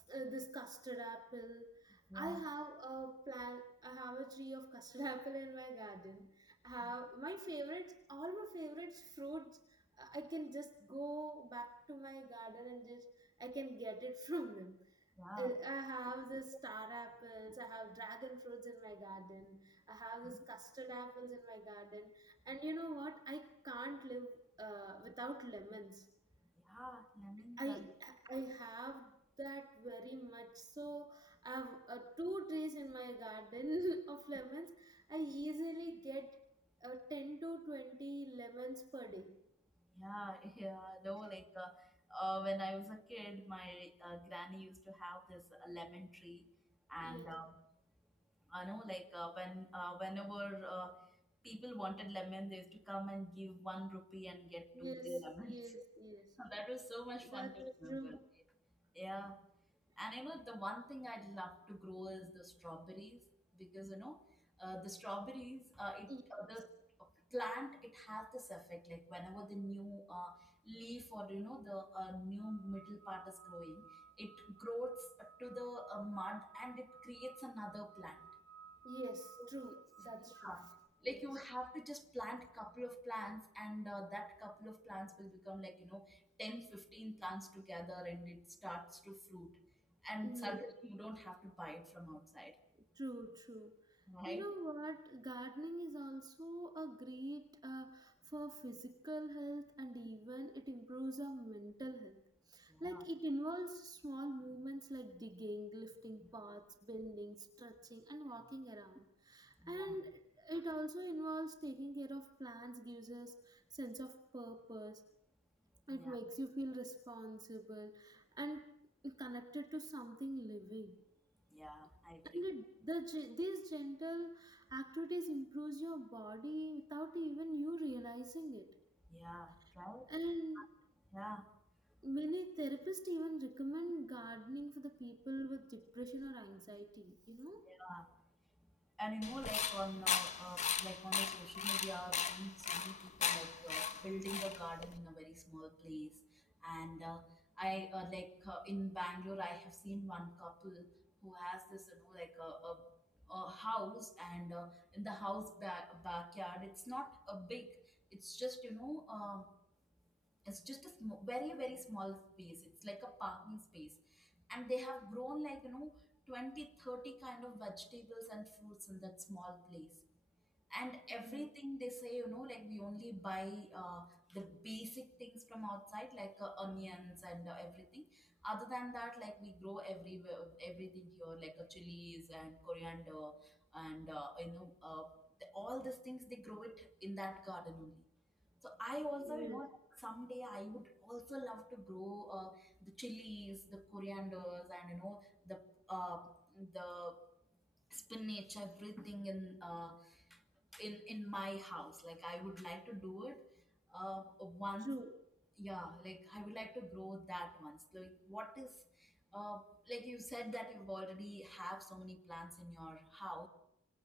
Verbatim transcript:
uh, this custard apple. I Yeah. have a plant. I have a tree of custard apple in my garden. I have my favorites. All my favorites fruits. uh, I can just go back to my garden and just I can get it from them. Uh, Wow. I have this star apples. I have dragon fruits in my garden. I have this custard apples in my garden. And you know what? I can't live uh, without lemons. Yeah, lemons are. I I have that very much. So I have uh, two trees in my garden of lemons. I easily get uh, ten to twenty lemons per day. Yeah, yeah, no, like uh, uh, when I was a kid, my uh, granny used to have this uh, lemon tree, and Yeah. um, I know, like uh, when uh, whenever uh, people wanted lemon, they used to come and give one rupee and get two, three Yes, lemons. yes, yes. That was so much fun to That's remember. true. Yeah. And you know, the one thing I'd love to grow is the strawberries because you know, uh, the strawberries, uh, it uh, Yes. the plant it has this effect like whenever the new uh, leaf or you know the uh, new middle part is growing, it grows to the uh, mud and it creates another plant. Yes, true. That's true. Yeah. Like you Yes. have to just plant couple of plants and uh, that couple of plants will become like you know ten, fifteen plants together and it starts to fruit and Yes. suddenly you don't have to buy it from outside, True, true. You right? know what? Gardening is also a great uh, for physical health, and even it improves our mental health. Like Yeah. it involves small movements like digging, lifting pots, bending, stretching, and walking around. Yeah. And it also involves taking care of plants, gives us sense of purpose. It Yeah. makes you feel responsible and connected to something living. Yeah, I And agree. it, the ge- these gentle activities improves your body without even you realizing it. Yeah, right? And Yeah. many therapists even recommend gardening for the people with depression or anxiety. You know? Yeah. And you know, like on uh, uh, like on the social media, I've seen so many people like uh, building a garden in a very small place. And uh, I uh, like uh, in Bangalore, I have seen one couple who has this, you know, like a, a, a house, and uh, in the house back, backyard, it's not a big. It's just you know. Um, it's just a sm- very very small space. It's like a parking space, and they have grown like you know twenty, thirty kind of vegetables and fruits in that small place. And Mm. everything they say, you know like we only buy uh, the basic things from outside like uh, onions and uh, everything. Other than that, like we grow everywhere everything here like uh, chilies and coriander and uh, you know uh, the, all these things they grow it in that garden only. So I also, you know, Yes. someday I would also love to grow uh, the chilies, the corianders, and you know the uh, the spinach, everything in uh, in in my house. Like I would like to do it uh, once. True. Yeah, like I would like to grow that once. Like what is uh, like you said that you've already have so many plants in your house.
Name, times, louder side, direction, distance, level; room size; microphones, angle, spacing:
voice 1, 0.1-14.8 15.4-26.1 27.6-29.1 29.4-36.3 36.8-39.4 47.0-47.3 54.7-55.1 55.4-56.4 57.3-57.5 57.8-58.2 66.1-66.2 78.8-80.6 90.2-90.6 93.0-93.8 94.3-102.2 102.5-115.0 115.9-118.7 119.0-121.0 122.2-128.7 130.1-130.7 132.0-137.7 171.2-171.5 189.2-189.6 204.8-205.1, right 1 dB, 20° right, 1.9 m, -45 dB
voice 2, 2.1-2.4 6.8-6.9 15.2-15.5 20.2-20.4 26.7-27.9 39.9-41.8 42.1-46.4 46.9-47.6 48.5-51.0 51.4-55.8 56.4-58.2 59.0-59.5 60.0-63.2 63.5-64.2 64.6-66.7 67.0-73.8 74.2-78.3 79.4-79.5 80.4-80.7 81.0-89.5 90.0-92.6 94.1-94.5 102.7-103.0 109.6-110.0 115.9-116.2 121.5-122.4 129.1-130.1 130.6-130.7 131.1-131.5 137.7-138.1 139.0-146.1 146.6-147.3 147.6-150.9 151.2-152.8 153.3-157.8 158.1-159.5 160.5-163.9 164.5-165.9 166.3-169.9 170.7-185.1 185.4-187.9 188.6-189.7 190.0-196.3 196.5-197.2 197.9-200.4 200.7-203.4 203.9-205.0 205.6-208.7 209.0-213.5, equal, ahead, 2.5 m, -46 dB
sound 1, 72.4-80.9, right 7 dB, 65° right, 4.9 m, -59 dB
sound 2, 139.2-145.0, left 7 dB, 35° left, 1.8 m, -38 dB
27.0 x 25.5 x 7.5 m
head